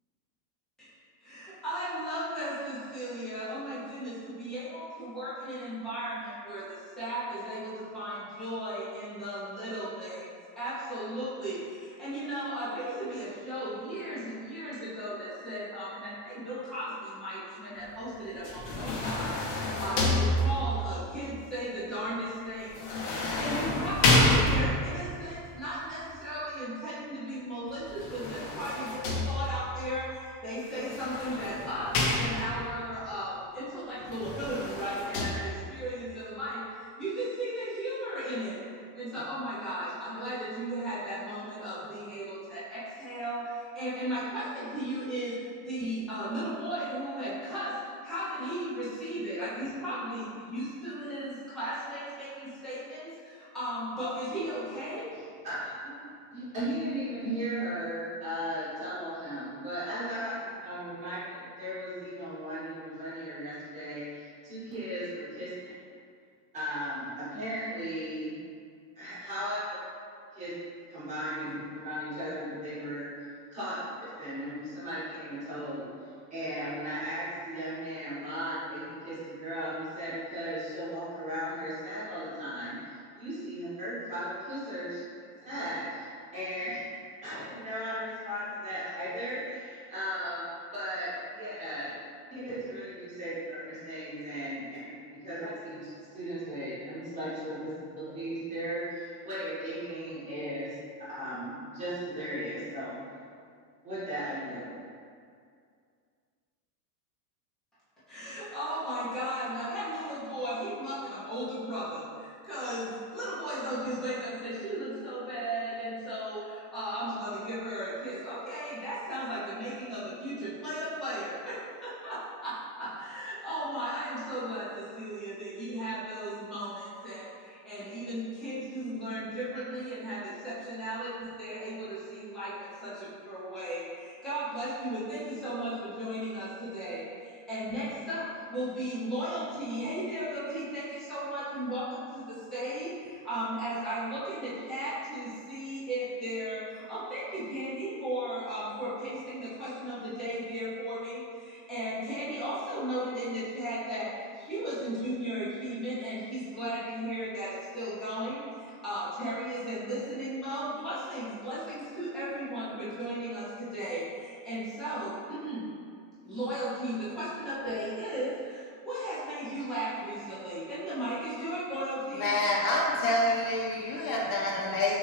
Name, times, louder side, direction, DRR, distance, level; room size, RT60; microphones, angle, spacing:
voice 1, 1.2-55.1 108.1-165.7 166.2-172.3, right 1 dB, ahead, -13 dB, 0.5 m, -36 dB
door shower slide open close glass plastic slam rattle, 18.4-20.9 22.7-25.0 27.9-29.7 30.7-32.7 34.1-35.3, left 2 dB, 45° left, 0.6 m, -28 dB
voice 2, 55.4-56.0 56.3-61.2 61.6-65.5 66.5-68.3 69.0-69.6 70.3-70.5 70.9-73.1 73.5-73.8 74.2-75.8 76.3-82.7 83.1-85.0 85.5-86.8 87.2-91.9 92.3-93.3 93.6-100.8 101.1-102.9 103.8-104.7, equal, 15° right, -12 dB, 1.0 m, -36 dB
voice 3, 172.1-175.0, left 1 dB, 80° left, -3 dB, 0.9 m, -27 dB
6.2 x 2.3 x 3.1 m, 2.2 s
supercardioid pair, 175°, 50 cm